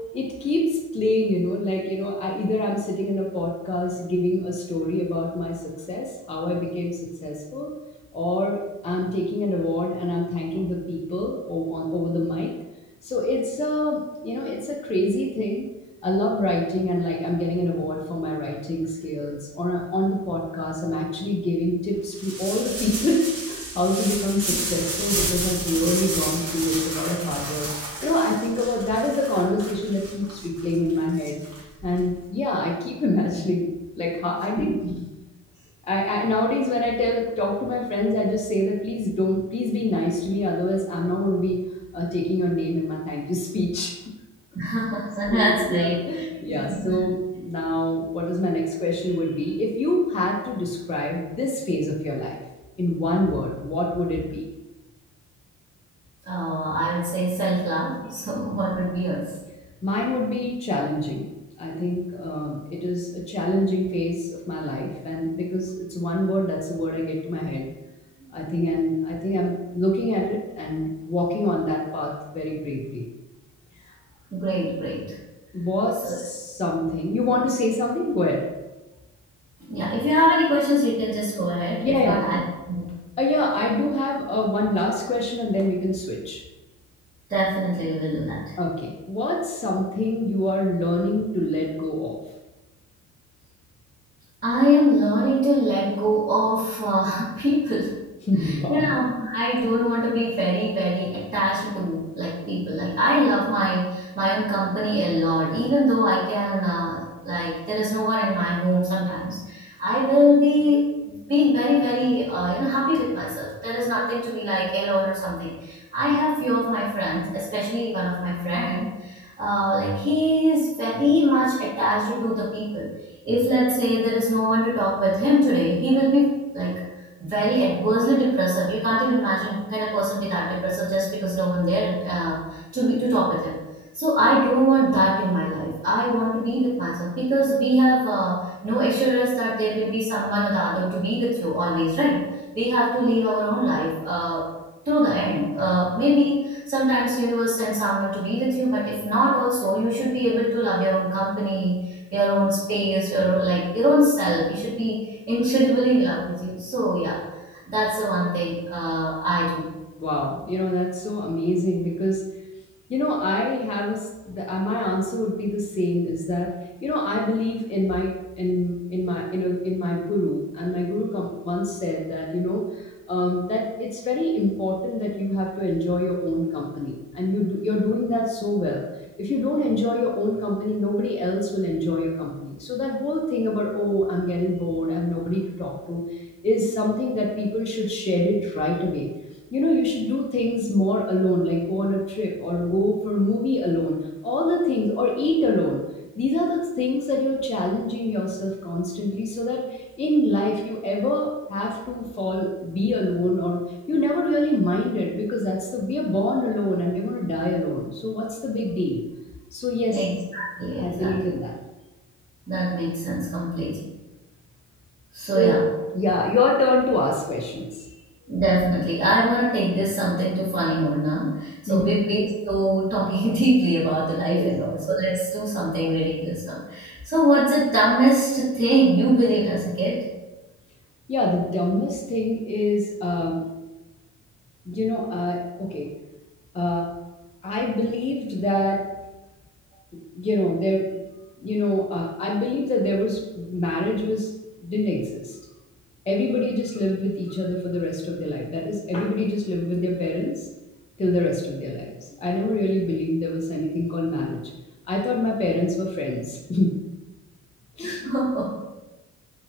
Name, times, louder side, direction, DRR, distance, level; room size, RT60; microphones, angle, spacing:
voice 1, 0.1-7.7 8.1-12.5 13.0-15.7 16.0-31.4 31.8-33.7 34.0-34.7 35.8-41.6 41.9-44.1 45.3-52.4 52.8-54.5 59.8-61.3 61.6-67.7 68.3-73.0 73.9-74.0 75.5-78.5 81.8-82.2 83.2-86.4 88.6-92.2 98.2-98.9 160.0-162.2 162.9-166.5 166.8-178.8 179.2-189.1 189.5-194.0 194.2-195.8 196.2-203.6 203.9-209.0 209.5-210.0 210.8-211.5 215.3-215.6 215.9-217.9 221.7-221.9 224.3-224.5 231.1-233.5 234.7-235.9 236.5-236.9 237.4-238.8 239.9-241.0 241.4-244.3 244.6-245.4 246.1-250.5 251.0-254.4 254.9-256.7 257.8-258.0, left 1 dB, 20° left, -2 dB, 0.5 m, -25 dB
sound 1, 22.1-32.0, right 2 dB, 50° right, 1.2 m, -31 dB
voice 2, 34.5-34.9 44.5-46.9 56.3-59.3 74.3-75.1 76.0-76.2 79.7-82.4 82.7-83.0 87.3-88.6 94.4-98.0 98.4-122.9 123.2-126.8 127.2-133.5 133.9-142.2 142.5-144.5 144.8-157.2 157.7-159.6 209.9-211.2 212.5-213.8 215.1-215.6 218.3-230.0 257.8-258.6, equal, 30° right, -10 dB, 1.1 m, -23 dB
2.8 x 2.7 x 2.6 m, 1.1 s
cardioid pair, 90°, 30 cm